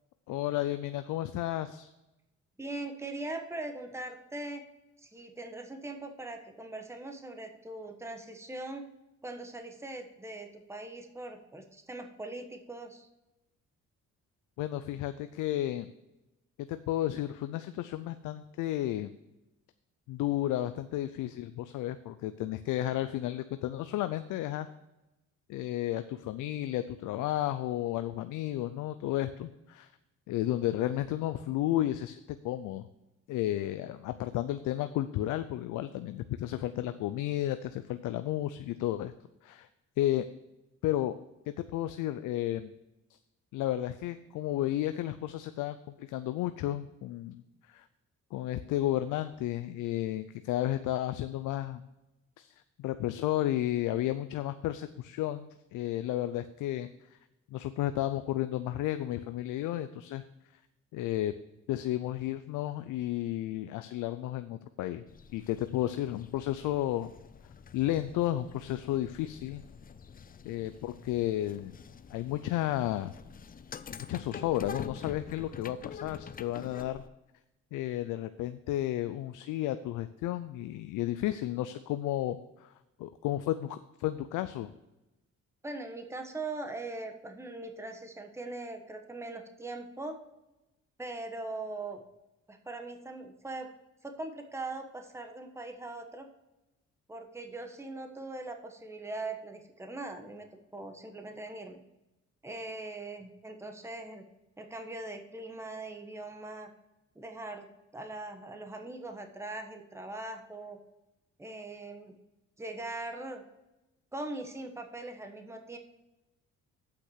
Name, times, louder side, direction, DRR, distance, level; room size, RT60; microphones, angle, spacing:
voice 1, 0.3-1.9 14.6-15.9 16.7-19.1 20.1-24.7 25.5-29.9 30.3-32.9 33.3-39.1 39.4-39.7 40.0-40.3 40.8-41.1 41.5-42.7 43.5-47.4 47.7-47.8 48.3-51.8 52.4-56.9 57.5-60.2 60.9-61.3 61.7-65.0 65.3-67.1 67.7-69.6 70.4-71.7 72.1-73.1 74.1-77.0 77.7-82.7 83.0-84.7, left 13 dB, 85° left, 11 dB, 0.5 m, -32 dB
voice 2, 2.6-4.6 5.0-8.9 9.2-13.1 85.6-90.2 91.0-92.0 92.5-93.7 94.0-96.3 97.1-101.8 102.4-104.2 104.6-106.7 107.1-107.7 107.9-110.8 111.4-112.1 112.6-113.4 114.1-115.8, right 2 dB, 10° right, 4 dB, 1.2 m, -41 dB
sound 1, 65.1-77.1, left 6 dB, 30° left, 0.5 m, -46 dB
8.1 x 6.0 x 6.3 m, 0.97 s
cardioid pair, 90°, 30 cm